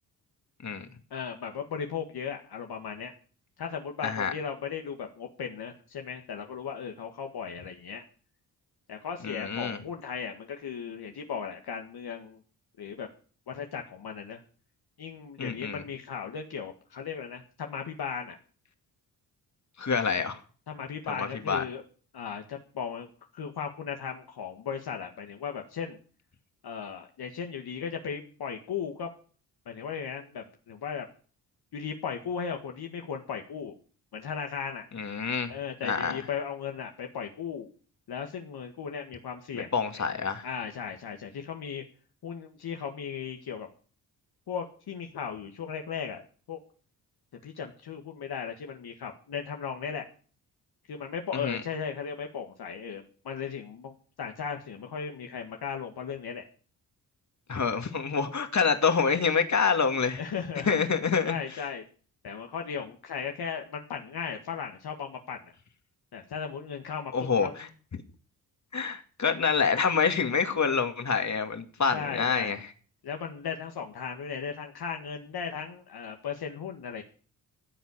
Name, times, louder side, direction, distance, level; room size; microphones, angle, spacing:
voice 1, 1.1-3.1 3.6-8.0 8.9-12.4 12.8-13.1 13.5-14.4 15.0-18.4 20.7-21.8 22.1-26.0 26.6-29.1 29.7-31.1 31.7-33.8 34.1-34.9 35.5-37.7 38.1-39.7 40.4-41.8 42.2-43.7 44.5-46.2 46.5-46.6 47.4-50.1 50.9-53.9 54.2-56.5 60.2-60.9 61.2-61.8 62.2-65.4 66.1-67.1 67.4-67.5 71.9-72.6 73.0-77.0, left 7 dB, 60° left, 1.8 m, -36 dB
voice 2, 4.0-4.3 9.2-9.8 15.4-15.8 19.8-20.4 21.1-21.6 34.9-35.5 35.8-36.2 39.5-40.5 51.3-51.6 57.5-60.2 60.7-61.4 67.1-67.7 68.7-72.7, left 5 dB, 40° left, 2.3 m, -27 dB
15.0 x 8.2 x 6.6 m
hypercardioid pair, 45°, 43 cm